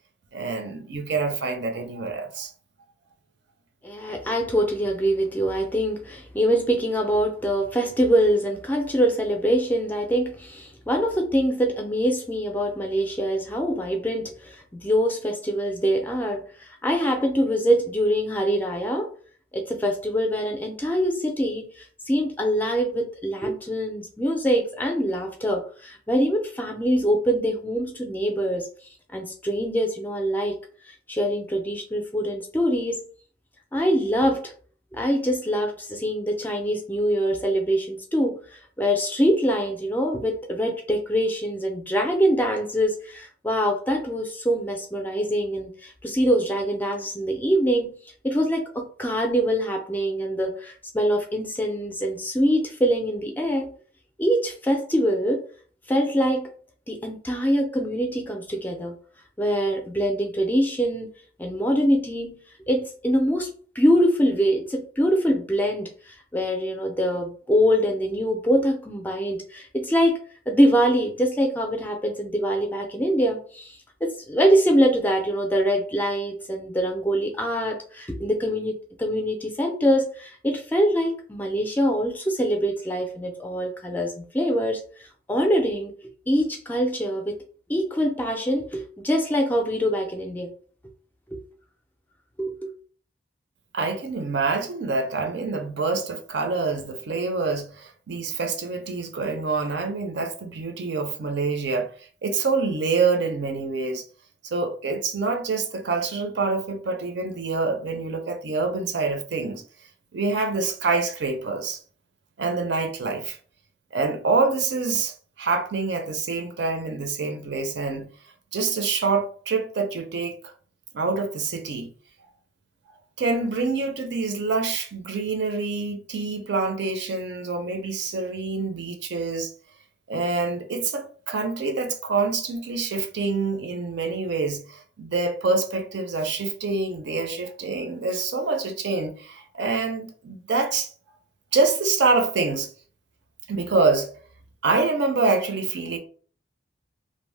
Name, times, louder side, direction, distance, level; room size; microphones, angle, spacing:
voice 1, 0.3-2.5 93.7-104.0 104.5-109.6 110.1-111.8 112.4-113.4 113.9-118.1 118.5-120.3 120.9-121.9 123.2-129.5 130.1-140.9 141.5-142.7 143.5-144.1 144.6-146.0, right 4 dB, 65° right, 0.5 m, -26 dB
voice 2, 3.8-19.1 19.5-28.7 29.1-30.5 30.9-33.0 33.7-34.5 34.9-47.9 48.2-53.7 54.2-55.4 55.9-56.5 56.9-58.9 59.4-61.1 61.4-62.4 62.7-73.8 74.3-84.8 85.3-85.9 86.3-87.3 87.7-90.5 91.3-91.4 92.4-92.7, equal, 10° left, 0.3 m, -24 dB
2.5 x 2.0 x 3.2 m
head